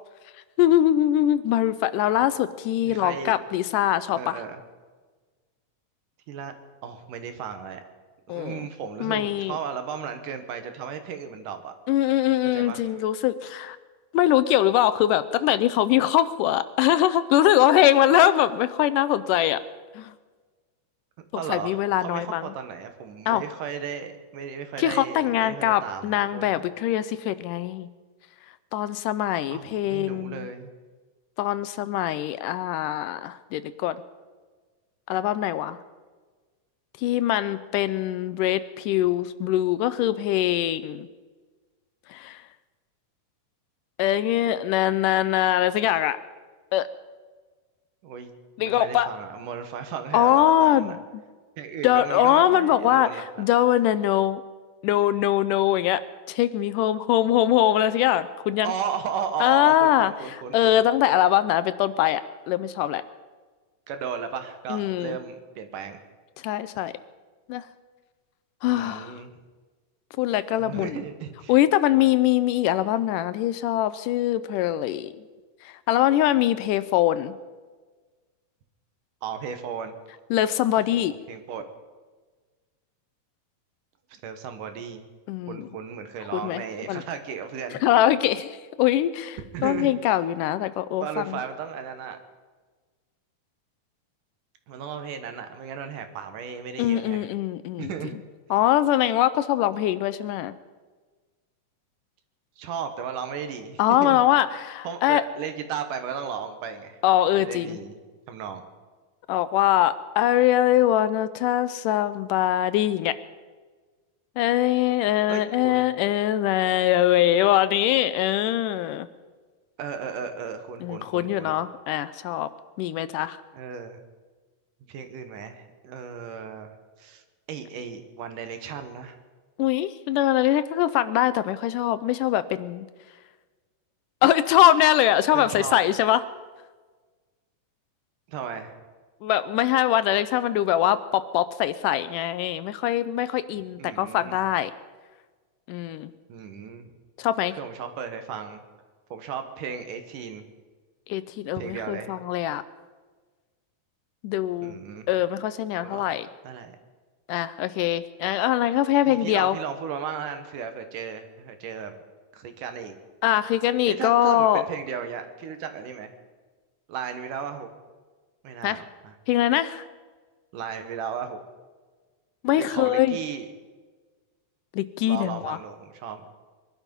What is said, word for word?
Maroon ไฟว์ แล้วล่าสุดที่มีใครร้องกับลิซ่าชอบปะเออเออที่ละอ๋อไม่ได้ฟังเลยอะอืมอืมผมรู้สึกไม่ชอบอัลบั้มนั้นเกินไปจนทำให้เพลงอื่นมันดรอปอ่ะอืมอืมอืมเข้าใจปะอืมจริงรู้สึกไม่รู้เกี่ยวหรือเปล่าคือแบบตั้งแต่ที่เขามีครอบครัวรู้สึกว่าเพลงมันเริ่มแบบไม่ค่อยน่าสนใจอ่ะสงอ๋อเหรอสัยมีเวลาเขามีครอบน้อยมั้งครัวตอนไหนอะผมไม่อ้าวค่อยได้ไม่ไม่ค่อยได้ที่เขาแต่งงานไม่ค่อยกับได้ตามนางแบบ Victoria's Secret ไงตอนสมัยเอ้าเพลไม่งรู้เลยตอนสมัยอ่าเดี๋ยวนึกก่อนอัลบั้มไหนวะ ที่มันเป็น Red Pills Blue ก็คือเพลงเอ้ยนานานาอะไรสักอย่างอะเออโอ้ยไม่ค่อยได้นึกออกปะฟังอะมอร์ไฟฟังแค่อ๋อ อัลบั้มนั้นอะเพลงอื่นมัน Don't อ๋อมีน้อยมันบอกว่า ในนั้นอะ Don't wanna know no no no อย่างเงี้ย Take me home home home home อะไรสักอย่างคุณยังอ๋ออ๋ออ๋ออ่าอ๋อคุณคุณคุณคุณเออคุณตั้งแต่อัลบั้มนั้นเป็นต้นไปอะเริ่มไม่ชอบแหละก็โดนแล้วปะก็อืมเริ่มเปลี่ยนแปลงใช่ใช่นะ อืม พูดแล้วก็ละมุน อุ๊ยแต่มันมีมีมีอีกอัลบั้มนะที่ชอบชื่อ Pearly อัลบั้มที่มันมี Payphone อ๋อเพย์โฟน Love โอ้ Somebody เพลงโปรด Save Somebody อืมคุ้นคุ้นเหมือนเคยร้คุณไหมองในมัน คาราโอเกะกับเพื่อน คาราโอเกะอุ๊ยก็เพลงเก่าอยู่นะแต่ก็โอ้ฟัง มารูนไฟมันต้องอันนั้นอ่ะมันต้องประเภทนั้นอ่ะไม่งั้นมันแหกปากไม่ไม่ได้อืเยอะไง มอืมอืมอืมจริงอ๋อแสดงว่าก็ชอบร้องเพลงด้วยใช่ไหมชอบแต่ว่าร้องไม่ได้ดี อ๋อมาแล้วว่า เพราะเออเล่นกีตาร์ไปมันก็ต้องร้องไปไงอ๋อเออจริง จะได้มีทำนองออกว่า I really wanna touch somebody อย่างเงี้ย เอ้ยเออเอ้ยเออคุณเอออะไรอะไรวันนี้เออเออเออเออเออคุณอืมคุณคุณคุณคุ้นอยู่เนาะอ่ะชอบมีอีกไหมจ๊ะเออเพลงอื่นไหมเออไอไอ One Direction นะอุ้ยเดินอะไรนี่ก็คือฟังได้แต่ไม่ค่อยชอบไม่ชอบแบบเป็นเออชอบแน่เลยอ่ะชอบแบบใเพื่อนชอบสๆใช่ปะทำไมแบบไม่ใช่วัน Direction มันดูแบบว่าป๊อปป๊อปใสๆไงไม่ค่อยไม่ค่อยอินอืแต่ก็ฟังได้มอืมอืมชอบไหมคือผมชอบเปิดให้ฟังผมชอบเพลงสิบแปดเอทีนเออไม่เคยเพลงเดียวเลยฟังเลยอ่ะดูอืมเออไม่ค่อยใช่แนวก็เท่าไหร่นั่นแหละ อ่ะโอเคอ่ะอะไรก็แค่เพลพี่พี่ลองเดียว พี่ลองพูดมาบ้างแล้วกันเผื่อเผื่อเจอเผื่อเจอแบบคลิกกันอีกอ่ะคือกันนี่เอ้ยถ้าก็ถ้าสมมติเป็นเพลงเดียวอย่างเงี้ยพี่รู้จักอันนี้ไหม Line Without a Hook ไม่น่าฮะหรอกนะ เพลงอะไรนะ Line Without a Hook ไม่เคเป็นของนิกยกี้ลิกกี้รอรอฟังเนี่ยหรอดูผมชอบ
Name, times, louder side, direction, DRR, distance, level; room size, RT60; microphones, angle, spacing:
voice 1, 0.6-4.4 8.3-8.7 9.0-9.6 11.9-13.8 14.1-19.6 20.0-20.1 21.5-22.5 23.3-23.4 24.8-27.9 28.7-30.5 31.4-34.0 35.1-35.8 37.0-41.1 42.1-42.4 44.0-46.2 46.7-46.9 48.6-49.1 50.1-51.0 51.8-53.1 53.4-54.4 54.8-56.0 56.3-58.7 59.4-62.2 62.5-63.0 64.7-65.2 66.4-66.9 67.5-67.6 68.6-69.2 70.2-71.0 71.5-75.1 75.7-77.3 80.3-81.1 85.3-85.7 86.3-86.6 86.9-87.0 87.8-91.4 96.8-97.9 98.5-100.6 103.8-105.2 107.0-107.8 109.3-113.2 114.4-119.1 120.8-122.5 122.8-123.4 129.6-132.9 134.2-136.2 139.2-144.7 145.7-146.1 147.2-147.6 151.1-152.6 154.2-154.8 155.1-156.3 157.3-159.6 163.2-164.6 168.6-168.8 169.3-169.8 172.4-173.2 174.7-175.6, left 13 dB, 80° left, 14 dB, 2.1 m, -22 dB
voice 2, 2.8-3.3 4.1-4.6 6.3-6.5 6.8-7.8 8.3-11.7 12.5-12.9 21.4-26.7 29.5-30.7 48.0-48.3 48.6-51.0 51.6-53.2 58.6-60.8 63.9-66.0 68.7-69.3 70.6-71.5 79.2-79.9 80.9-81.6 84.1-85.0 85.5-87.8 89.5-89.9 91.0-92.2 94.7-97.3 97.8-98.2 102.6-104.2 104.8-107.0 107.4-108.0 108.3-108.7 115.3-115.8 119.8-121.6 123.5-124.0 124.9-126.7 127.0-127.2 127.5-129.2 135.3-135.8 138.3-138.7 143.8-144.3 146.3-146.9 147.5-148.6 149.1-150.4 151.5-152.2 154.6-155.1 155.8-156.0 156.4-156.8 159.1-162.0 162.3-162.9 163.8-166.1 166.9-167.7 168.4-169.1 170.5-171.4 172.5-173.5 175.1-176.3, right 7 dB, 75° right, 8 dB, 2.7 m, -35 dB
23.0 x 12.0 x 5.3 m, 1.4 s
omnidirectional pair, 3.8 m